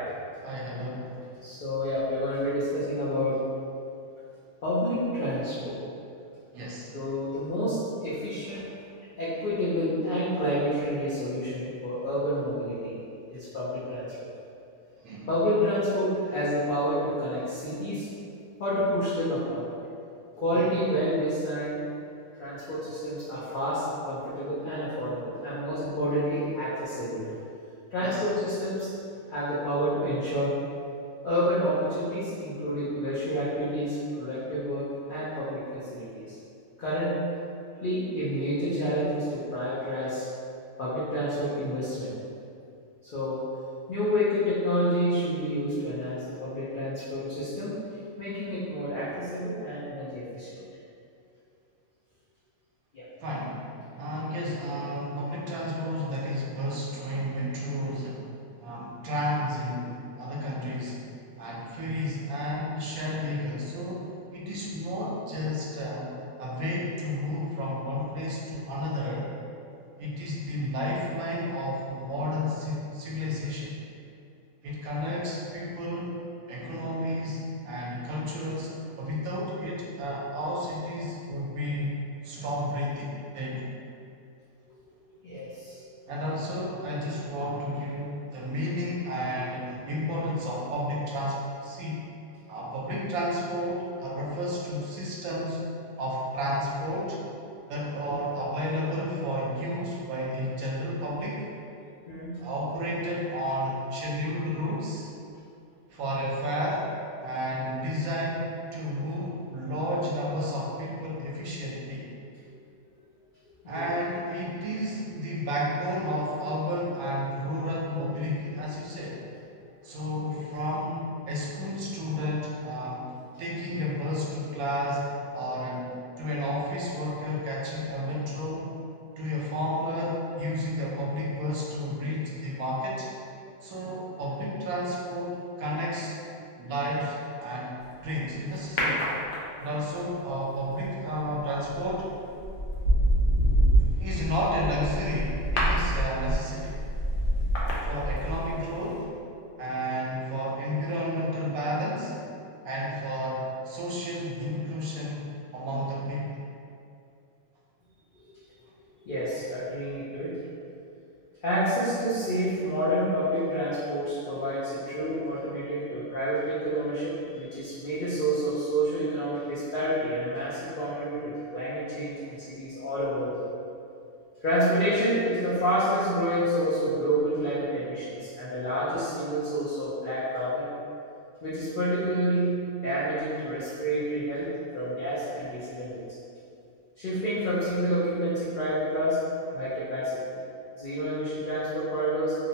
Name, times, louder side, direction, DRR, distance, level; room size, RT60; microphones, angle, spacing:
voice 1, 0.4-1.2 6.5-6.9 15.0-15.3 20.5-20.7 28.0-28.3 53.2-58.3 58.6-61.1 61.4-66.1 66.4-69.2 70.0-73.7 74.6-76.1 76.5-78.7 79.0-81.9 82.2-83.7 86.1-91.4 91.6-92.0 92.5-95.6 96.0-97.2 97.7-101.5 102.4-105.1 105.9-106.9 107.2-112.0 113.7-119.2 119.8-123.0 123.4-125.0 125.3-128.7 129.2-133.1 133.6-136.1 136.6-137.8 138.0-139.1 139.6-142.1 143.8-146.8 147.8-149.1 149.6-152.1 152.6-155.3 155.5-156.4, equal, 80° right, -4 dB, 1.0 m, -31 dB
voice 2, 1.4-3.4 4.6-5.8 6.9-8.7 9.2-12.9 13.3-14.1 15.3-18.1 18.6-19.6 20.4-21.8 22.4-27.3 27.9-28.9 29.3-30.5 31.2-36.4 36.8-37.2 37.8-40.3 40.8-42.1 43.0-43.4 43.9-47.7 48.2-50.6 52.9-53.0 85.2-85.8 89.8-89.9 98.1-98.2 102.1-102.4 113.6-113.9 159.0-160.4 161.4-173.4 174.4-180.7 181.4-182.6 182.8-184.5 184.7-186.0 187.0-189.2 189.5-190.3 190.8-192.3, equal, 70° left, -11 dB, 0.4 m, -29 dB
sound 1, 138.8-139.8 141.7-141.9 142.4-148.6 148.9-149.0, right 1 dB, 90° left, 1.1 m, -25 dB
2.7 x 2.0 x 2.7 m, 2.6 s
omnidirectional pair, 1.5 m